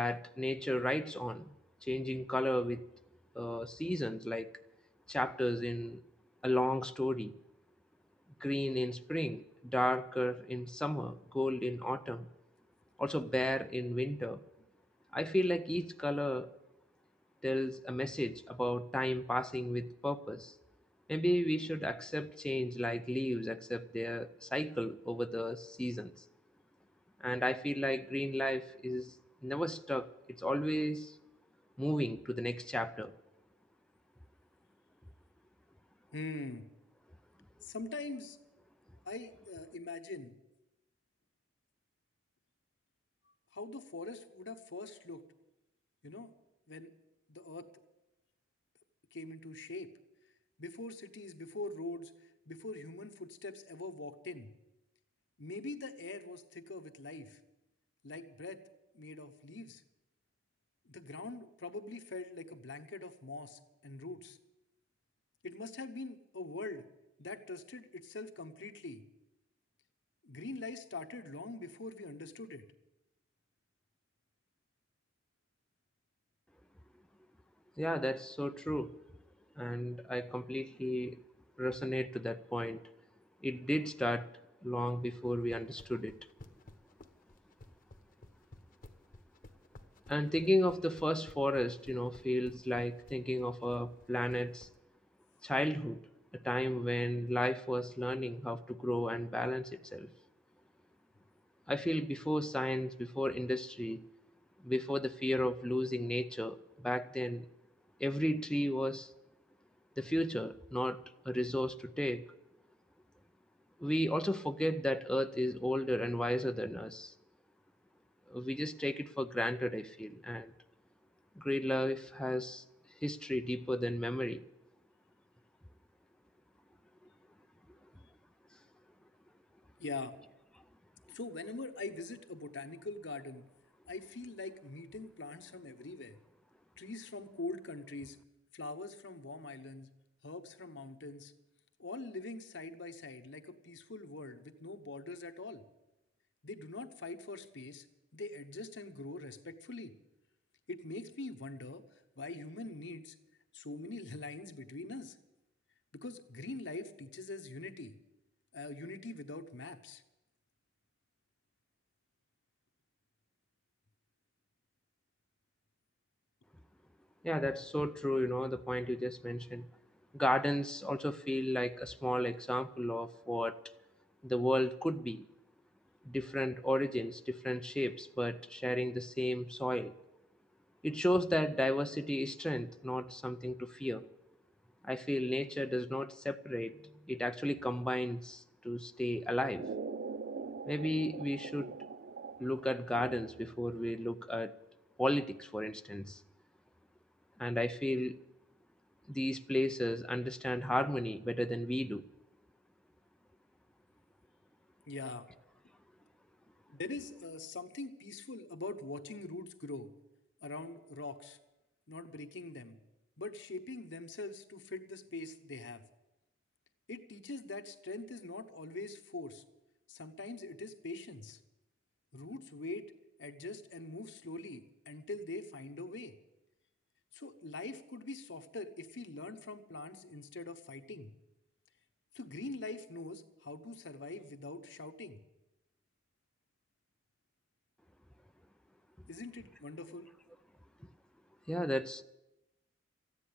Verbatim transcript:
that nature writes on, changing color with uh, seasons like chapters in a long story. Green in spring, darker in summer, gold in autumn, also bare in winter. I feel like each color tells a message about time passing with purpose. Maybe we should accept change like leaves accept their cycle over the seasons. And I feel like green life is never stuck, it's always moving to the next chapter. Hmm. Sometimes I uh, imagine how the forest would have first looked, you know, when the earth came into shape, before cities, before roads, before human footsteps ever walked in. Maybe the air was thicker with life, like breath made of leaves. The ground probably felt like a blanket of moss and roots. It must have been a world that trusted itself completely. Green life started long before we understood it. Yeah, that's so true. And I completely resonate to that point. It did start long before we understood it. And thinking of the first forest, you know, feels like thinking of a planet's childhood, a time when life was learning how to grow and balance itself. I feel before science, before industry, before the fear of losing nature, back then, every tree was the future, not a resource to take. We also forget that Earth is older and wiser than us. We just take it for granted, I feel. And great life has history deeper than memory. Yeah. So, whenever I visit a botanical garden, I feel like meeting plants from everywhere, trees from cold countries, flowers from warm islands, herbs from mountains, all living side by side like a peaceful world with no borders at all. They do not fight for space, they adjust and grow respectfully. It makes me wonder why human needs so many lines between us. Because green life teaches us unity, uh, unity without maps. Yeah, that's so true, you know, the point you just mentioned. Gardens also feel like a small example of what the world could be. Different origins, different shapes, but sharing the same soil. It shows that diversity is strength, not something to fear. I feel nature does not separate, it actually combines to stay alive. Maybe we should look at gardens before we look at politics, for instance. And I feel these places understand harmony better than we do. Yeah, there is uh, something peaceful about watching roots grow around rocks, not breaking them, but shaping themselves to fit the space they have. It teaches that strength is not always force, sometimes it is patience. Roots wait, adjust, and move slowly until they find a way. So, life could be softer if we learn from plants instead of fighting. So, green life knows how to survive without shouting. Isn't it wonderful? Yeah, that's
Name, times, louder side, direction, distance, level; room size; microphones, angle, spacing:
voice 1, 0.0-1.5 1.8-2.8 3.3-4.5 5.1-6.0 6.4-7.3 8.4-12.3 13.0-14.4 15.1-16.5 17.4-20.5 21.1-26.1 27.2-29.2 29.4-30.1 30.4-31.2 31.8-33.1 77.8-78.9 79.6-81.2 81.6-82.8 83.4-84.3 84.6-86.2 90.1-94.7 95.4-96.0 96.3-100.1 101.7-104.0 104.6-107.5 108.0-109.1 110.0-111.0 111.2-112.2 113.8-117.1 118.3-120.5 121.4-122.6 123.0-124.4 167.2-169.7 170.1-173.6 174.2-175.2 176.0-179.9 180.8-184.1 184.8-189.7 190.7-191.8 192.4-194.5 195.0-196.2 197.4-198.2 199.1-202.0 241.5-242.0, left 1 dB, 5° left, 0.5 m, -34 dB
voice 2, 36.1-36.6 37.6-38.4 39.0-40.3 43.5-45.2 46.0-46.3 46.7-46.9 47.3-47.7 49.1-49.9 50.6-52.1 52.5-54.5 55.4-57.4 58.0-58.6 58.9-59.8 60.9-64.4 65.4-66.8 67.2-69.0 70.2-72.6 129.8-130.1 131.1-133.4 133.9-136.2 136.8-138.2 138.5-139.9 140.2-141.3 141.8-145.6 146.4-147.9 148.1-149.9 150.7-151.8 152.2-153.1 153.5-155.2 155.9-157.9 158.5-160.0 204.9-205.3 206.7-209.9 210.4-211.4 211.9-212.8 213.2-215.8 216.9-219.4 219.9-221.4 222.1-222.9 223.2-226.1 227.1-231.1 232.1-235.2 239.1-240.1, left 2 dB, 70° left, 1.0 m, -43 dB
sound 1, 85.1-94.7, left 2 dB, 45° left, 1.0 m, -55 dB
sound 2, 189.6-193.6, right 4 dB, 50° right, 0.4 m, -43 dB
14.5 x 9.8 x 8.6 m
head